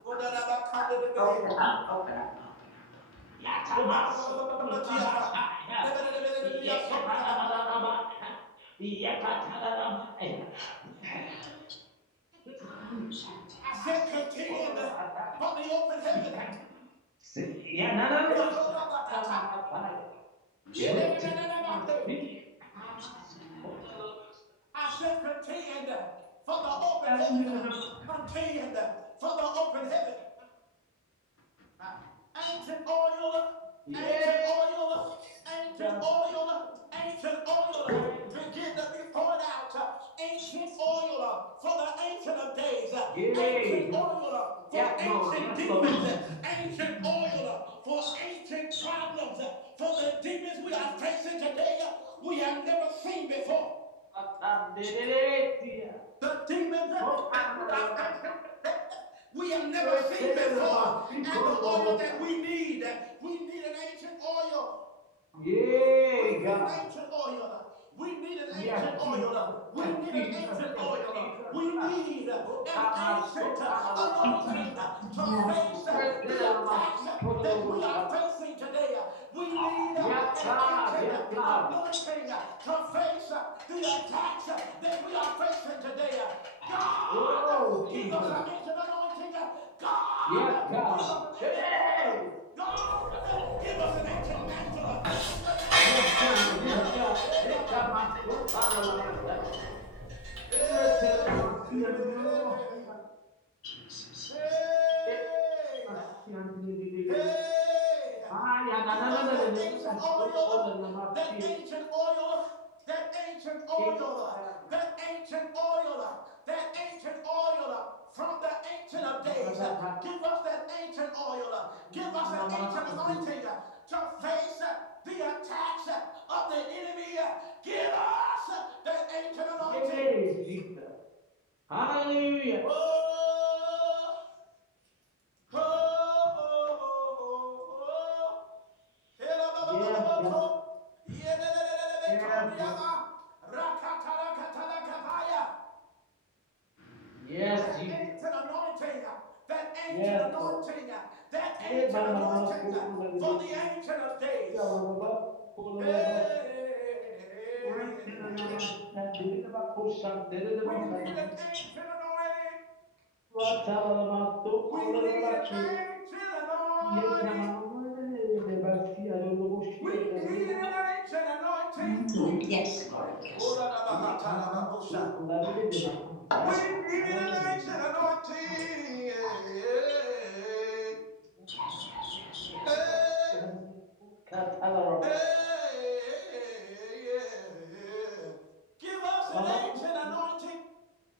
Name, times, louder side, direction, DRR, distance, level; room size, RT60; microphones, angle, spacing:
voice 1, 0.0-1.4 3.7-5.3 5.8-7.4 13.6-14.9 15.4-16.4 18.3-19.4 20.7-22.1 24.7-26.1 26.5-27.6 28.0-28.9 29.2-30.2 31.8-31.9 32.3-33.5 33.9-36.6 36.9-38.0 38.3-39.9 40.2-41.4 41.6-43.1 43.3-46.1 46.4-53.7 56.2-57.0 57.3-58.3 58.6-58.8 59.3-60.9 61.2-64.8 66.2-67.6 67.9-76.0 76.3-77.2 77.4-86.3 86.7-87.6 87.9-90.6 90.9-92.1 92.6-97.0 97.2-98.4 100.5-102.9 104.3-106.2 107.1-108.3 108.9-110.6 111.1-112.5 112.9-116.1 116.5-117.8 118.1-119.7 120.0-123.6 123.9-124.8 125.0-126.0 126.3-130.0 132.6-134.3 135.5-138.4 139.2-140.5 141.0-143.0 143.4-145.5 147.6-149.1 149.5-152.8 153.2-154.5 155.8-158.7 160.6-162.6 164.7-167.5 169.8-172.0 173.3-175.1 176.4-181.0 182.6-183.5 185.0-188.3 188.8-190.5, equal, 55° right, -3 dB, 0.7 m, -32 dB
voice 2, 1.2-3.4 12.6-13.7 20.7-20.9 22.7-23.1 23.4-24.0 24.8-25.0 27.7-27.9 32.4-32.6 37.9-38.0 40.4-40.5 45.8-46.3 47.0-47.3 48.0-48.2 48.7-48.9 74.5-74.6 75.0-75.5 79.5-80.2 83.8-83.9 86.6-86.7 91.0-91.1 103.6-104.4 141.1-141.3 146.8-147.4 158.4-158.7 159.1-159.2 161.5-161.6 163.4-163.5 171.8-173.5 175.4-175.9 176.3-176.4 178.4-178.5 179.2-179.4 181.5-182.7 184.3-184.4, left 1 dB, 75° left, -1 dB, 0.7 m, -34 dB
voice 3, 3.4-6.1 6.6-11.7 12.5-12.9 13.2-13.4 13.8-13.9 14.5-15.3 16.3-16.5 17.2-20.2 20.8-21.0 21.7-22.1 22.7-23.3 23.6-24.3 27.0-27.9 33.9-34.6 35.8-36.0 37.9-38.2 43.1-44.0 44.7-46.0 54.1-56.0 57.0-58.1 59.8-61.9 65.3-66.9 68.5-69.2 69.8-70.9 71.1-71.9 72.5-74.9 75.9-76.8 77.2-78.1 79.9-81.7 87.1-88.3 90.3-91.1 91.4-92.3 95.8-99.5 100.6-103.0 105.1-105.2 105.9-106.0 106.3-107.2 108.3-111.4 113.8-113.9 114.3-114.8 119.4-119.9 122.3-122.7 123.1-123.2 129.7-130.9 131.7-132.7 139.7-140.3 142.1-142.7 147.2-147.9 149.9-150.6 151.7-153.6 154.5-155.2 155.6-156.2 157.6-161.0 163.3-165.7 166.8-170.6 173.9-176.5 176.9-177.6 181.4-181.8 182.4-182.7 183.3-183.6 184.0-185.1 189.3-189.8 190.0-190.1, equal, 20° right, -4 dB, 0.6 m, -31 dB
sound 1, 80.2-80.9 81.3-82.1 82.4-82.8 83.0-84.6 84.9-85.7 86.1-87.9 88.1-89.1, right 1 dB, 15° left, 1.2 m, -47 dB
sound 2, 92.7-101.0 101.3-101.5, right 1 dB, 80° right, 1.0 m, -32 dB
2.3 x 2.3 x 2.8 m, 0.99 s
head